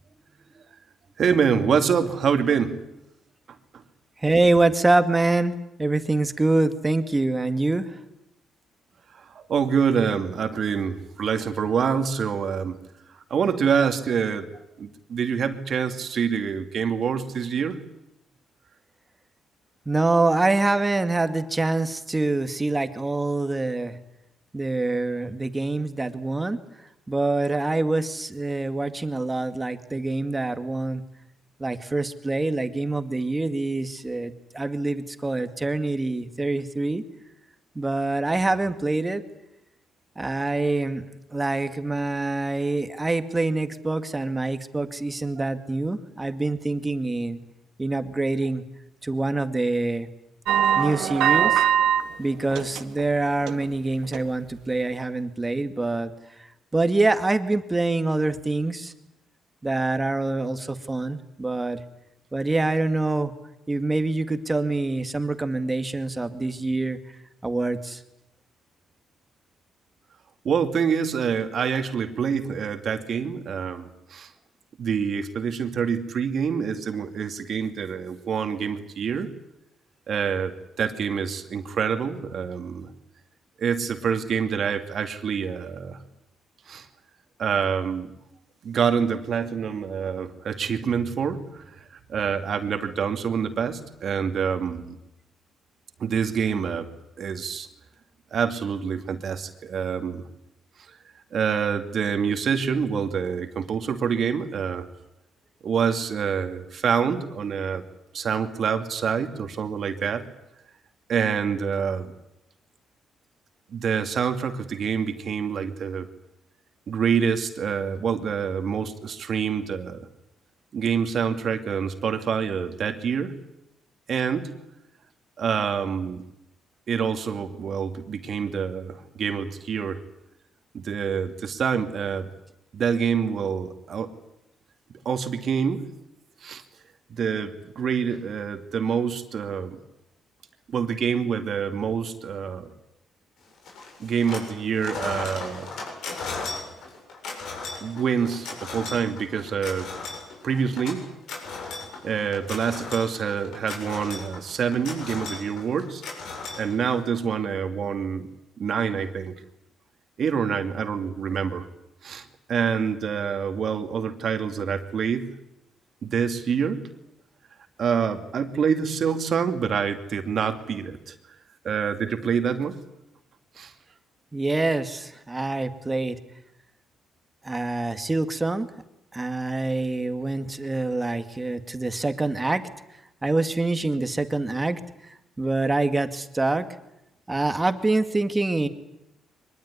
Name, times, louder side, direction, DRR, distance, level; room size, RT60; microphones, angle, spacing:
voice 1, 1.2-2.8 3.5-3.8 9.1-12.8 13.3-14.5 14.8-17.8 45.4-45.5 70.4-74.3 74.8-79.3 80.1-82.9 83.6-86.0 86.7-86.9 87.4-88.1 88.6-95.0 96.0-96.9 97.2-97.7 98.3-100.2 100.8-101.0 101.3-104.9 105.6-107.8 108.1-110.2 111.1-112.1 113.7-116.1 116.9-120.1 120.7-123.4 124.1-124.5 125.4-126.2 126.9-130.0 130.7-132.3 132.7-134.1 135.0-135.9 136.4-136.6 137.1-139.8 140.7-142.7 144.0-145.7 147.8-149.9 150.4-151.1 152.0-156.0 156.6-158.3 158.6-159.3 160.2-161.7 162.0-165.3 166.0-166.9 167.8-171.2 171.6-172.8 173.6-173.7, right 7 dB, 55° right, 7 dB, 2.5 m, -26 dB
voice 2, 4.2-8.0 19.9-24.0 24.5-26.6 27.1-31.0 31.6-37.0 37.8-39.2 40.2-41.0 41.3-47.4 47.8-48.6 49.0-50.1 50.8-51.6 52.2-56.1 56.4-58.9 59.6-61.8 62.3-63.3 63.7-67.0 67.4-68.0 174.3-176.2 177.4-178.7 179.1-182.7 183.2-186.7 187.3-188.7, right 2 dB, 20° right, 9 dB, 2.2 m, -25 dB
sound 1, 50.5-52.0 52.4-53.0 53.4-53.7 54.1-54.2, right 10 dB, 80° right, 1.9 m, -21 dB
sound 2, 143.7-144.5 144.8-157.2, left 4 dB, 75° left, 7.6 m, -36 dB
23.5 x 21.0 x 9.8 m, 0.86 s
cardioid pair, 90°, 0 cm